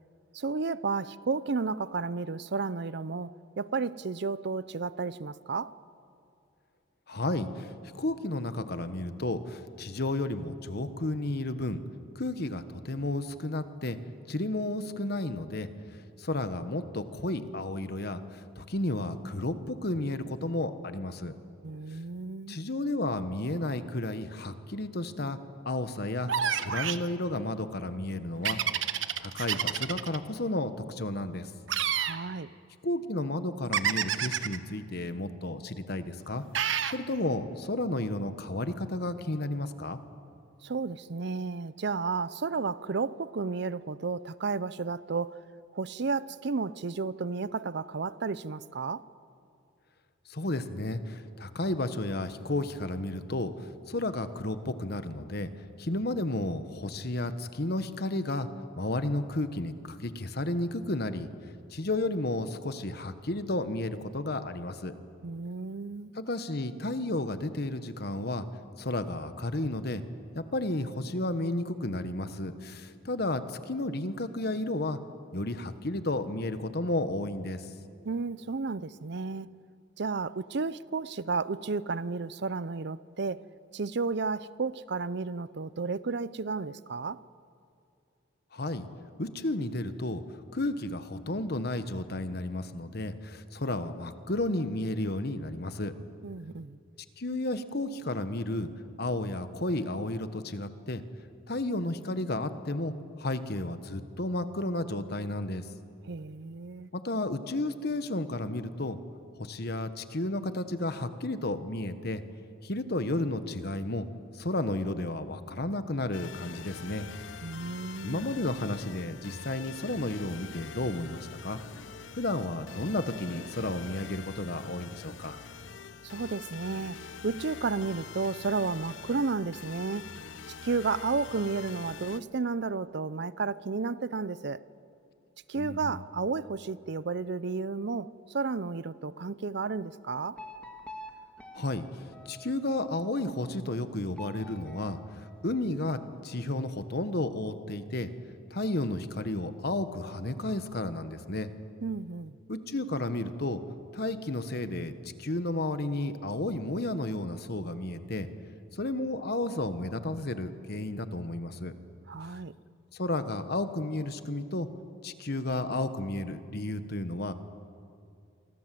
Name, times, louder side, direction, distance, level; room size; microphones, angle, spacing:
voice 1, 0.3-5.7 21.6-22.6 31.9-32.5 40.6-45.4 45.7-49.0 65.2-66.1 78.0-79.5 80.0-83.4 83.7-87.2 96.2-96.8 106.0-106.9 117.4-118.3 126.0-130.1 130.6-134.6 135.5-140.4 151.8-152.4 162.1-162.5, right 4 dB, 65° right, 0.6 m, -32 dB
voice 2, 7.1-11.8 12.1-14.0 14.3-15.7 16.2-21.3 21.9-22.0 22.5-25.4 25.6-26.3 26.6-28.6 29.2-31.5 32.8-36.4 36.9-40.0 50.3-55.5 55.8-58.5 58.8-61.3 61.7-64.9 66.1-68.4 68.8-70.0 70.3-75.0 75.3-77.7 88.5-88.9 89.2-90.2 90.5-95.9 97.2-98.7 99.0-101.0 101.5-102.9 103.2-105.7 106.9-109.0 109.4-112.2 112.6-114.1 114.3-117.1 118.0-121.6 122.2-125.4 135.6-136.0 141.5-141.8 142.3-148.1 148.5-151.5 152.5-153.6 153.9-154.9 155.2-158.3 158.7-161.7 162.9-164.7 165.0-167.3, left 2 dB, 55° left, 1.3 m, -32 dB
sound 1, 26.3-27.1 28.4-30.2 31.7-32.2 33.7-34.6 36.5-37.0, right 8 dB, 85° right, 1.1 m, -28 dB
sound 2, 116.1-132.2, left 6 dB, 80° left, 0.8 m, -45 dB
sound 3, 140.4-143.0 144.1-145.9, left 1 dB, 5° left, 2.0 m, -48 dB
28.0 x 24.5 x 7.7 m
head